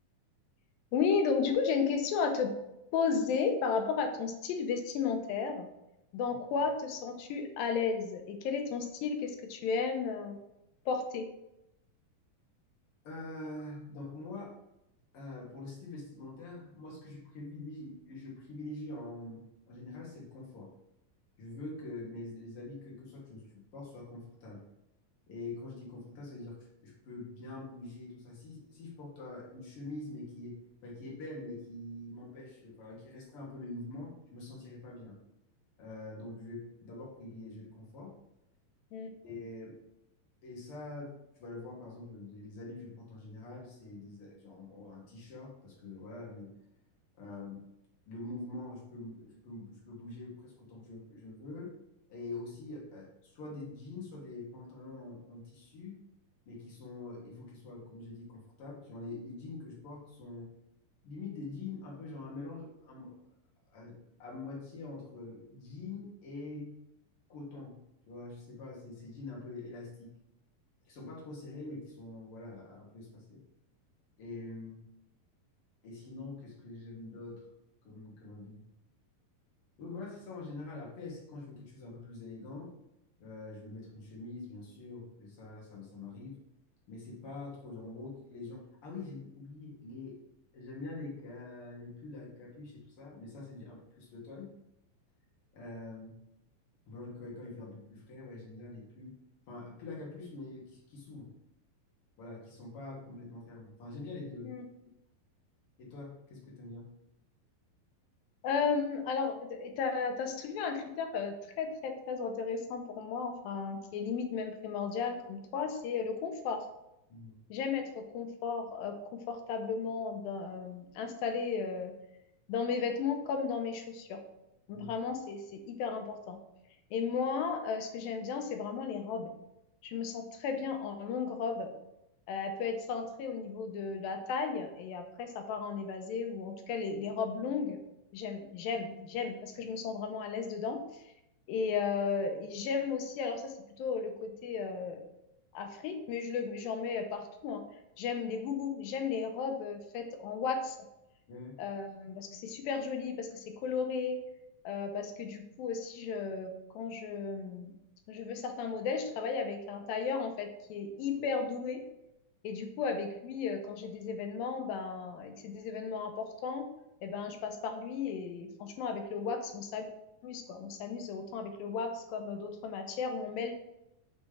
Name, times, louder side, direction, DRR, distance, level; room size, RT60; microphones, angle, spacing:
voice 1, 0.9-2.5 2.9-5.7 6.1-10.4 10.9-11.3 38.9-39.1 104.4-104.6 108.4-116.7 117.5-121.9 122.5-124.2 124.7-126.4 126.9-129.3 129.8-131.7 132.3-137.8 138.1-141.0 141.5-145.0 145.5-147.6 148.0-150.9 151.6-154.2 154.6-157.7 158.1-161.8 162.4-166.6 167.0-169.9 170.2-173.5, left 5 dB, 90° left, 5 dB, 2.5 m, -34 dB
voice 2, 13.0-14.6 15.1-20.7 21.4-24.6 25.3-35.2 35.8-38.2 39.2-39.8 40.4-46.5 47.2-47.6 48.1-51.7 52.1-56.0 56.5-60.5 61.0-63.2 63.7-66.7 67.3-70.2 70.9-73.4 74.2-74.9 75.8-77.4 77.8-78.7 79.8-82.7 83.2-86.4 86.9-90.2 90.5-94.5 95.5-96.2 96.9-99.2 99.5-101.3 102.2-104.6 105.8-107.0 117.1-117.4 124.7-125.0 151.3-151.6, left 2 dB, 50° left, -4 dB, 1.9 m, -45 dB
7.2 x 3.2 x 4.9 m, 0.87 s
omnidirectional pair, 4.1 m